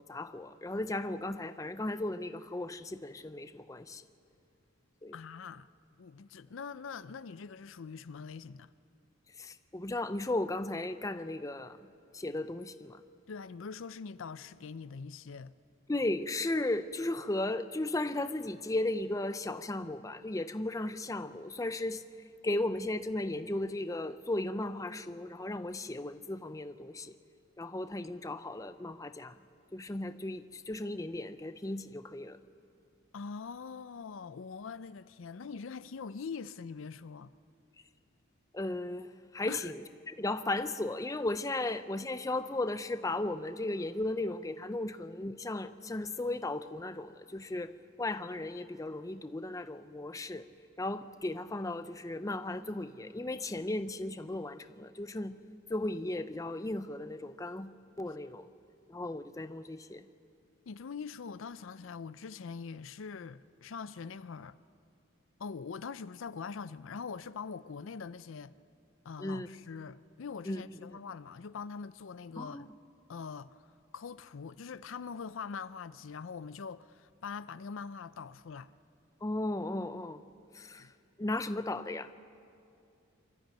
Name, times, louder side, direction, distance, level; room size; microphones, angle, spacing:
voice 1, 0.1-4.0 5.0-5.2 9.4-11.8 12.1-13.0 15.9-22.0 22.4-27.1 27.6-29.3 29.7-32.4 38.5-47.7 48.0-50.4 50.8-55.4 55.7-58.5 58.9-60.0 69.2-69.5 70.5-71.0 72.4-72.6 79.2-80.2 80.5-80.9 81.2-82.1, left 2 dB, 15° left, 0.5 m, -36 dB
voice 2, 5.1-5.7 6.0-8.7 13.3-15.5 33.1-37.3 39.5-39.7 60.7-64.6 65.4-68.5 69.0-72.7 73.1-73.5 73.9-78.7 80.8-80.9, left 5 dB, 75° left, 0.5 m, -43 dB
24.5 x 13.5 x 9.0 m
head